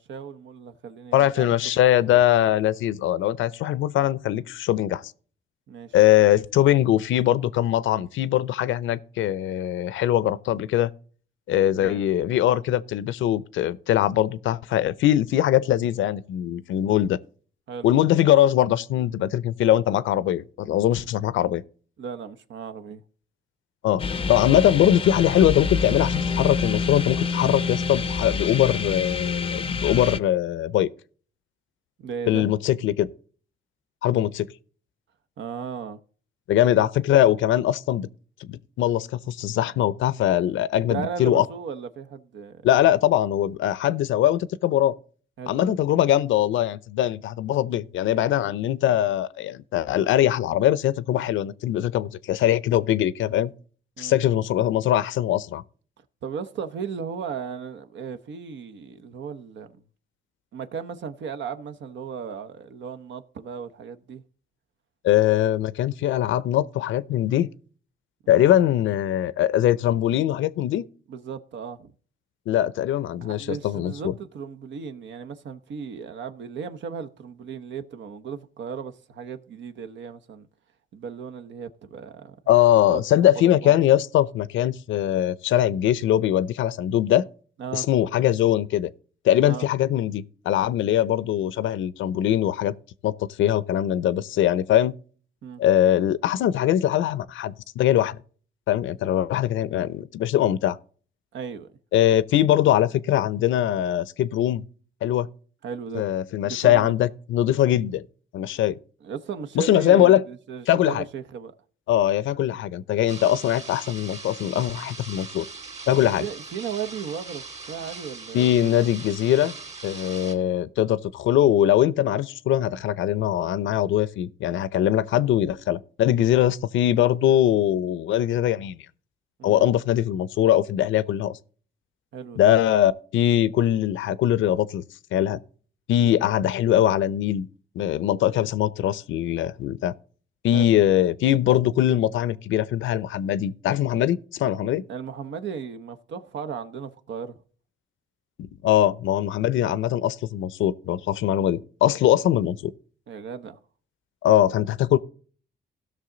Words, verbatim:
شاول مول خليني فرع في المشاية ده لذيذ. اه لو انت عايز تروح المول فعلا خليك في الشوبينج احسن. ماشي. آه شوبينج، وفي برضو كم مطعم، في برضو حاجة هناك آه حلوة جربتها قبل كده، آه زي في ار كده بتلبسه بت- بتلعب برضو بتاع، ف- في في حاجات لذيذة يعني في في المول ده. حلو. والمول ده فيه جراج برضه عشان تبقى تركن فيه لو انت معاك عربية، ما اظنش انك معاك عربية. لا لا مش معايا عربية. اه طب عامة برضه في حاجة حلوة انت ممكن تعملها عشان تتحرك في المنصورة، انت ممكن تتحرك يا اسطى بح- بأوبر آه، بأوبر آه، بايك، ده ايه ده؟ بالموتوسيكل كده، حرب موتوسيكل. اه. ده جامد على فكرة، وكمان أصلا بت... بتملص كده في وسط الزحمة وبتاع، ده فأجمد انا بكتير اللي وأط... بسوق ولا في حد؟ لا لا طبعا هو بيبقى حد سواق وأنت بتركب وراه. حلو. عامة تجربة جامدة والله، يعني صدقني أنت هتتبسط بيها، يعني بعيدا عن إن أنت يعني أنت الأريح العربية، بس هي تجربة حلوة إنك تركب تركب موتوسيكل سريع كده وبيجري كده، فاهم؟ مم. تستكشف المنصورة المنصورة أحسن وأسرع. طب يا اسطى في اللي هو آه، في اللي هو المكان مثلا فيه ألعاب مثلا اللي هو اللي هو النط بقى والحاجات دي. آه مكان فيه ألعاب نط وحاجات من دي مم. تقريبا، آه زي ترامبولين وحاجات من دي. بالظبط اه. لا تقريبا ما عندناش يا اسطى في مش المنصورة. بالظبط ترومبولين، يعني مثلا في ألعاب اللي هي مشابهة للترومبولين اللي هي بتبقى موجودة في القاهرة، بس حاجات جديدة اللي هي مثلا البالونة اللي هي بتبقى اه تقعد صدق في تخبط. مكان يا اسطى، في مكان في في شارع الجيش اللي هو بيوديك على صندوق ده، اه. اسمه حاجه زون كده، تقريبا في اه. حاجات من دي، العاب من اللي هي برضه شبه الترامبولين وحاجات تتنطط فيها وكلام من ده، بس يعني فاهم. مم. آه الاحسن في الحاجات دي تلعبها مع حد، بس انت جاي لوحدك، فاهم يعني انت لو لوحدك هتعمل- يعني ما تبقاش تبقى ممتع. ايوه. آه في برضه على فكره عندنا سكيب روم حلوه، حلو ده. في في دي المشاية فين دي؟ عندك نظيفه جدا المشاية. اصلا المشاية بص المشاية بقول دي, لك دي ش- فيها كل شغالة حاجه. شيخة بقى. اه هي فيها كل حاجه، انت جاي انت اصلا قاعد في احسن من منطقه في اهم حته في المنصوره، فيها كل طب حاجه. في في نوادي واقدر اخشها عادي ولا في ايه؟ نادي الجزيره، آه، تقدر تدخله، ولو انت ما عرفتش تدخله انا هدخلك عليه، انا عن- معايا عضويه فيه يعني، هكلم لك حد ويدخلك نادي الجزيره يا اسطى، فيه برضه. نادي الجزيره ده جميل يعني، هو امم. انضف نادي في المنصوره او في الدقهليه كلها اصلا. حلو ده. ده في كل الح... كل الرياضات اللي تتخيلها، في قعده حلوه قوي على النيل، م- منطقه كده بيسموها التراس في ال- في البتاع. حلو. في آه، في برضه كل المطاعم الكبيره، في البهاء المحمدي، انت عارف المحمدي؟ تسمع المحمدي؟ المحمدي مفتوح فرع عندنا في القاهرة. اه ما هو المحمدي عامه اصله في المنصور، لو ما تعرفش المعلومه دي، اصله اصلا من المنصور. يا جدع. اه فانت هتاكل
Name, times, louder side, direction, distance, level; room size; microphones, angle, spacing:
voice 1, 0.0-1.5 5.7-6.0 11.7-12.0 17.7-17.9 22.0-23.0 32.0-32.5 35.4-36.0 40.9-42.6 45.4-45.7 54.0-54.2 56.2-59.8 60.5-64.2 68.3-68.4 71.1-71.9 73.2-80.5 80.9-82.3 82.9-83.0 83.4-83.8 87.6-87.9 89.5-89.7 95.4-95.6 101.3-101.7 105.6-106.1 106.4-106.9 109.0-111.5 116.2-118.7 129.4-129.6 132.1-132.5 136.0-136.2 140.5-140.7 144.9-147.4 153.1-153.6, right 6 dB, 65° right, 0.9 m, -36 dB
voice 2, 1.1-5.0 5.9-10.9 11.5-17.2 17.8-21.6 23.8-30.9 32.3-33.1 34.0-34.5 36.5-38.1 38.5-41.4 42.6-44.9 45.5-53.5 54.0-55.6 65.0-67.5 68.3-70.9 72.5-73.9 82.5-87.3 87.7-88.9 89.2-92.7 93.0-95.0 95.6-98.2 98.7-100.8 101.9-104.6 105.0-105.3 105.9-108.0 108.3-108.8 109.6-110.2 110.7-111.0 111.9-115.5 115.9-116.2 118.3-119.5 119.8-128.8 129.4-131.3 132.4-134.8 135.1-135.4 135.9-137.5 137.8-139.9 140.4-144.8 148.4-152.7 154.2-155.0, left 12 dB, 75° left, 0.6 m, -21 dB
sound 1, 24.0-30.2, left 5 dB, 30° left, 0.5 m, -27 dB
sound 2, 113.1-120.3, right 4 dB, 35° right, 2.7 m, -40 dB
16.5 x 6.3 x 3.8 m
cardioid pair, 90°, 20 cm